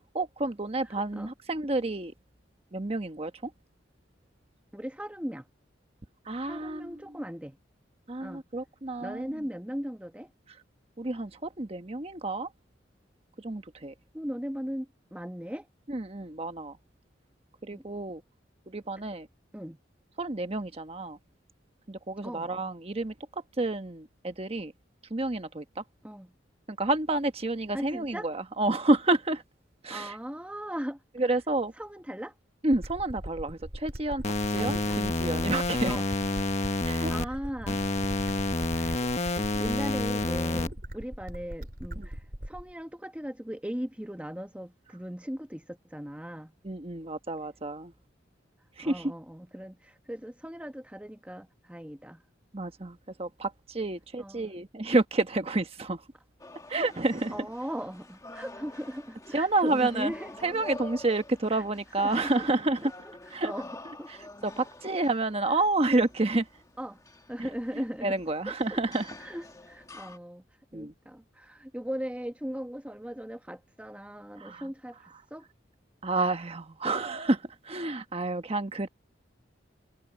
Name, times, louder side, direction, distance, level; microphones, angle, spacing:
voice 1, 0.1-2.1 2.7-3.5 6.3-6.9 8.1-9.3 11.0-12.5 13.4-13.9 15.9-16.7 17.6-18.2 18.7-19.3 20.2-21.2 21.9-23.1 23.6-24.7 25.1-25.8 26.7-29.4 29.8-30.1 31.2-31.7 32.6-34.2 34.5-35.9 36.8-37.1 40.5-40.6 42.0-42.1 46.6-47.9 48.8-49.1 52.5-56.0 56.7-57.3 59.3-60.1 60.4-62.9 63.3-63.5 64.4-66.5 67.4-67.5 67.8-69.1 70.7-70.9 74.4-74.7 76.0-78.9, right 2 dB, 30° right, 1.1 m, -29 dB
voice 2, 0.8-1.3 4.7-5.5 6.4-7.6 8.2-8.4 9.0-10.3 14.1-15.7 17.7-17.8 19.5-19.8 22.2-22.5 26.0-26.3 27.7-28.3 29.9-31.3 31.8-32.3 34.5-35.1 35.9-36.1 37.1-37.8 38.8-46.5 48.8-52.2 54.2-54.5 57.3-60.3 61.5-61.6 62.0-62.5 62.8-62.9 63.4-63.7 64.0-64.3 65.5-65.6 66.8-67.0 67.3-68.2 68.4-68.8 69.2-70.4 70.7-75.5, equal, 5° right, 1.1 m, -38 dB
sound 1, 32.7-42.7, equal, 55° right, 4.6 m, -40 dB
sound 2, 34.2-37.2 37.7-40.7, left 2 dB, 35° left, 1.3 m, -29 dB
sound 3, 56.4-70.2, left 2 dB, 20° left, 1.9 m, -47 dB
head